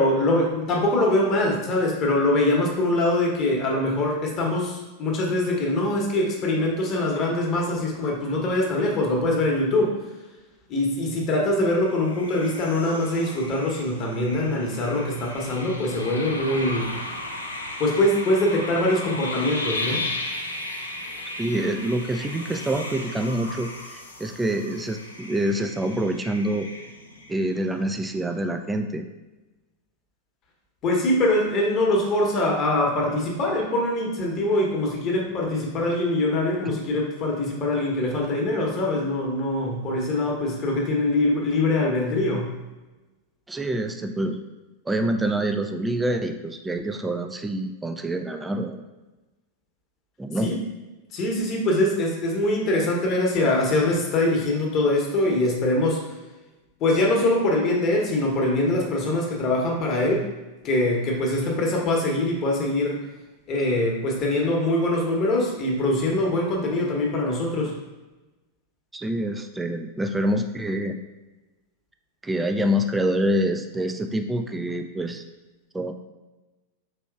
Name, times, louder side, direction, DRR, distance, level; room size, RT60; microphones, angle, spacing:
voice 1, 0.0-9.9 10.7-16.9 17.8-20.1 30.8-42.5 50.4-50.6 51.1-56.0 56.8-60.3 60.6-63.0 63.5-67.8, left 1 dB, 35° left, -1 dB, 0.9 m, -23 dB
sound 1, 11.6-27.9, left 2 dB, 80° left, 0.4 m, -35 dB
voice 2, 21.4-26.7 27.3-29.1 43.5-44.4 44.9-48.8 50.2-50.5 68.9-71.0 72.2-75.2 75.7-75.9, right 1 dB, 10° right, 5 dB, 0.3 m, -26 dB
4.3 x 3.0 x 2.4 m, 1.1 s
figure-of-eight pair, 90°, 0 cm